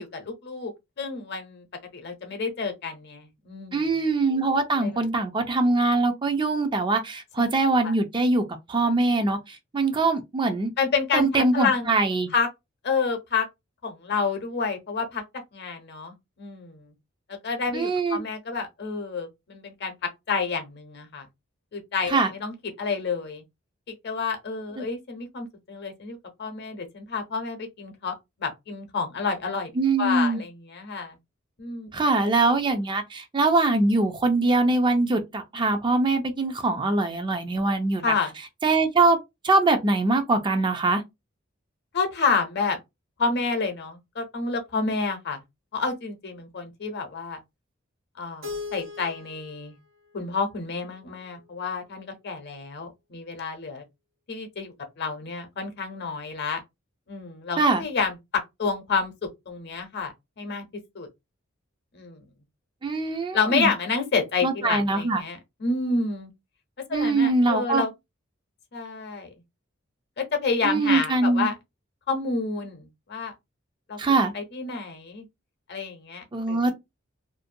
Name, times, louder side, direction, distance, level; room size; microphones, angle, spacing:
voice 1, 0.0-1.6 1.9-3.8 4.8-5.0 7.8-7.9 10.8-12.0 12.3-12.5 12.8-13.5 13.8-15.2 15.5-16.9 17.3-21.3 21.7-23.4 24.0-29.7 30.0-31.2 31.6-31.9 38.0-38.3 41.9-42.8 43.2-45.4 45.7-47.4 48.2-49.8 50.1-53.8 54.3-56.6 57.1-59.1 59.5-60.6 60.9-61.1 61.9-62.2 63.3-66.3 66.9-67.9 68.7-69.3 70.2-71.5 72.1-73.3 73.9-74.0 74.3-75.2 75.7-76.7, left 4 dB, 55° left, 0.7 m, -29 dB
voice 2, 3.7-10.7 11.1-12.3 17.7-18.2 22.1-22.3 24.8-24.9 29.8-30.4 31.9-38.0 38.6-39.2 39.4-41.0 57.6-57.8 62.8-63.7 64.4-65.2 66.9-67.8 70.6-71.5 74.0-74.3 76.3-76.7, right 3 dB, 25° right, 0.4 m, -23 dB
Keyboard (musical), 48.4-51.3, left 4 dB, 50° right, 0.9 m, -40 dB
2.5 x 2.1 x 2.6 m
head